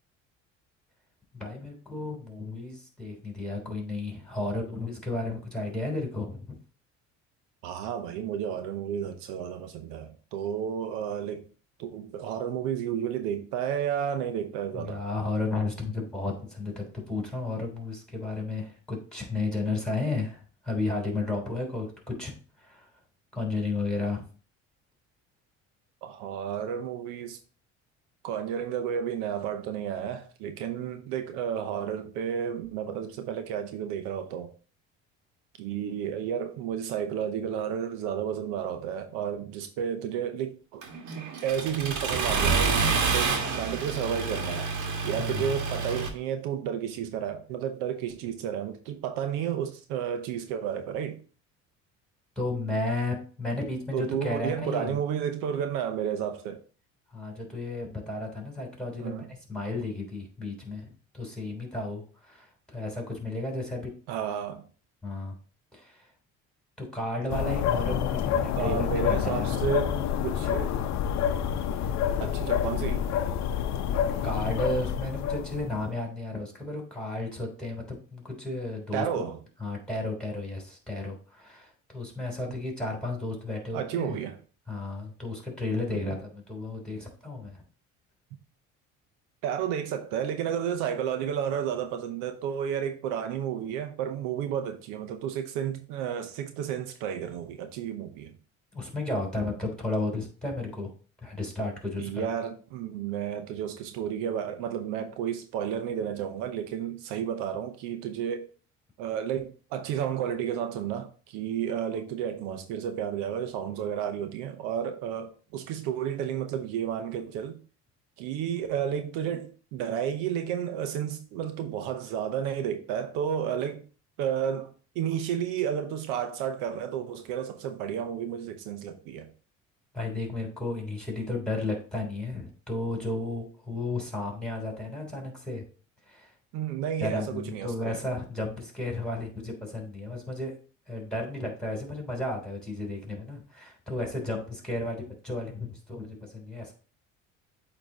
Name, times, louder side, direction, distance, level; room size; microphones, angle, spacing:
voice 1, 1.3-6.6 14.7-22.3 22.7-22.8 23.3-24.2 45.2-45.5 52.3-55.0 57.1-63.9 65.0-65.3 65.7-66.0 66.8-68.9 69.2-69.5 71.8-71.9 73.6-73.7 74.2-79.1 79.6-84.2 84.7-87.6 98.7-100.9 101.2-102.3 129.9-135.6 136.1-136.3 137.0-140.5 140.9-146.7, left 2 dB, ahead, 3.3 m, -33 dB
voice 2, 7.6-11.4 11.8-15.1 26.0-27.4 28.2-34.5 35.6-40.8 41.2-44.7 45.0-51.2 53.9-56.6 59.0-59.3 64.1-64.6 68.5-70.7 72.2-73.1 78.9-79.4 83.7-84.4 85.9-86.1 89.4-98.4 102.0-108.5 109.0-117.6 118.2-123.8 124.2-129.3 136.5-138.0, right 9 dB, 80° right, 0.8 m, -32 dB
Accelerating revving vroom, 40.8-46.1, right 4 dB, 65° right, 1.4 m, -28 dB
sound 1, 67.3-75.8, left 9 dB, 60° left, 0.7 m, -28 dB
8.3 x 2.9 x 3.8 m
supercardioid pair, 75°, 32 cm